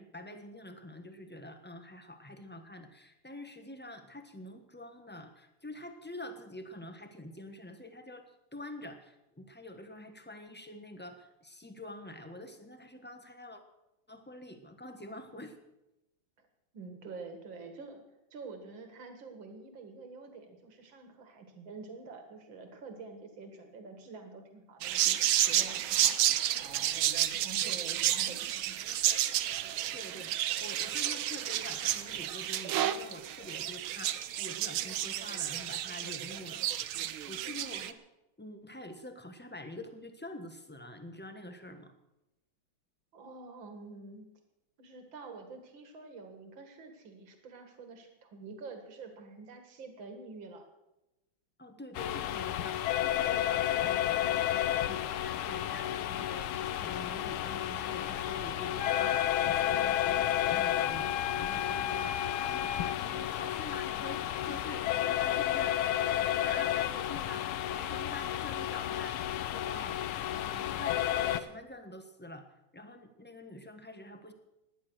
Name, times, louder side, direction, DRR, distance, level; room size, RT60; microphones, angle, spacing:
voice 1, 0.0-13.6 14.1-15.6 29.9-36.6 37.0-38.0 38.4-41.9 51.6-70.0 70.3-72.5 72.7-74.3, left 1 dB, 5° left, 7 dB, 0.9 m, -46 dB
voice 2, 16.7-18.0 18.3-25.2 25.5-28.6 43.1-44.3 44.8-50.7, right 4 dB, 65° right, 6 dB, 2.7 m, -47 dB
sound 1, 24.8-37.9, right 12 dB, 85° right, 1.6 m, -31 dB
sound 2, 51.9-71.4, left 12 dB, 85° left, 1.6 m, -32 dB
sound 3, 58.8-63.0, left 9 dB, 55° left, 1.0 m, -35 dB
17.0 x 11.0 x 6.3 m, 0.92 s
omnidirectional pair, 2.3 m